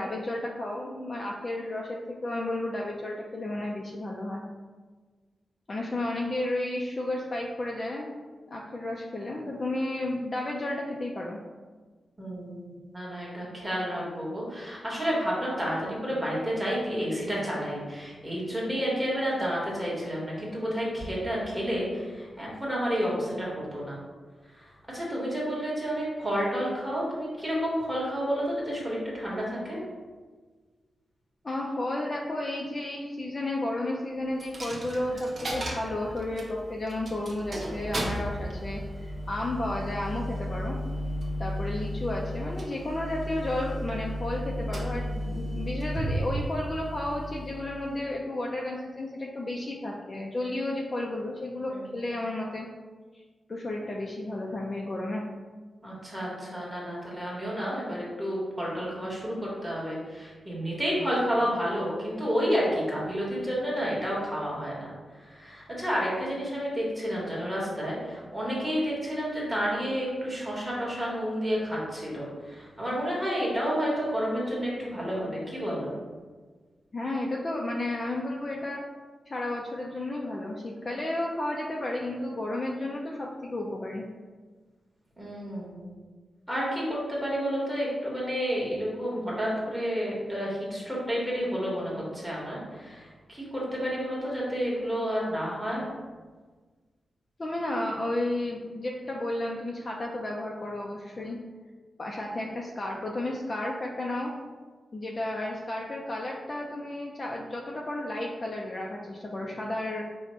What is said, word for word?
ডাবের জলটা খাও, মানে আখের রসের থেকে আমি বলবো ডাবের জলটা খেলে মনে হয় বেশি ভালো হয়। অনেক সময় অনেকের ওই সুগার স্পাইক করে যায় আখের রস খেলে, তো তুমি ডাবের জলটা খেতেই পারো। হুম, না না, এটা খেয়াল রাখবো গো। আসলে ভাবলাম তাড়াতাড়ি করে বাড়িতে যাই, দিয়ে এসিটা চালাই, এই জন্যই আর কি আমি আর দাঁড়াতে চাইছিলাম না, কিন্তু বোধহয় খেটা খেলে এখন আমার এই অবস্থাটা হতো না। আচ্ছা, তুমি যে বললে যে অনেক ফল টল খাও, তুমি কিরকম ফল খাও বলো তো, যাতে শরীরটা ঠান্ডা থাকে? আহ ফল দেখো, এই যে এই সিজনে, গরমের সিজনে যে ফলগুলো সব থেকে ভালো শরীরের পক্ষে, যেমন তরমুজ আছে, আনারস আছে, আম পাওয়া যায়, আমও খেতে পারো। তারপরে লিচু আছে, মানে যে কোনো জাতীয় জল মানে ফল খেতে পারো। আর বিশেষত যে- ওই ফলগুলো খাওয়া উচিত যেগুলোর মধ্যে একটু ওয়াটার কনসিস্টেন্সিটা একটু বেশি থাকে, জলীয় যে ফলগুলো সেগুলো হুম। খেলে আমার মতে একটু শরীরটা বেশি ভালো থাকবে এই গরমে। আচ্ছা আচ্ছা, না না, তাহলে আমিও না এবার একটু ফল টল খাওয়া শুরু করতে হবে। এমনিতেই ফল খাওয়া ভালো, কিন্তু ওই আর কি গাফিলতির জন্য না এটাও খাওয়া হয় না। আচ্ছা, আরেকটা জিনিস আমি দেখছিলাম যেন রাস্তায় অনেকেই দেখছিলাম যে দাঁড়িয়ে একটু শশা টশা নুন দিয়ে খাচ্ছিল। আমার মনে হয় এটাও হয়তো গরমের জন্য একটু ভালো হবে, কি বলো? হ্যাঁ, এটা তো মানে আমি বলবো এটা সারা বছরের জন্যই ভালো, শীতকালেও খাওয়া যেতে পারে কিন্তু গরমের জন্য তো সব থেকে উপকারী। উম আর কি করতে পারি বলো তো, একটু মানে এরকম হঠাৎ করে একটা হিটস্ট্রোক টাইপেরই হলো মনে হচ্ছে আমার। কি করতে পারি বলো তো, যাতে এগুলো আর না হয়? তুমি না ওই যেটা বললাম, তুমি ছাতা তো ব্যবহার করো অবশ্যই, পা- সাথে একটা স্কার্ফ, প্রথমে স্কার্ফ একটা নাও, যেটা আর স্কার্ফের কালারটা তুমি চা- যতটা পারো লাইট কালার রাখার চেষ্টা করো, সাদার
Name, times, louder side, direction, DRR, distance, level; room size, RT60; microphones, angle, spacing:
voice 1, 0.0-4.4 5.7-8.2 8.5-11.4 31.4-40.8 41.4-52.7 53.1-53.2 53.5-55.2 76.9-78.8 79.3-84.0 97.4-101.4 102.0-104.3 104.9-110.0, left 1 dB, 30° left, -1 dB, 0.3 m, -32 dB
voice 2, 12.2-24.0 24.6-29.8 51.7-52.0 55.8-75.9 85.2-85.9 86.5-95.8, equal, 10° right, -5 dB, 1.1 m, -30 dB
Coin (dropping), 34.4-48.1, equal, 40° right, 0.7 m, -34 dB
4.9 x 2.1 x 4.2 m, 1.4 s
wide cardioid pair, 175°, 0 cm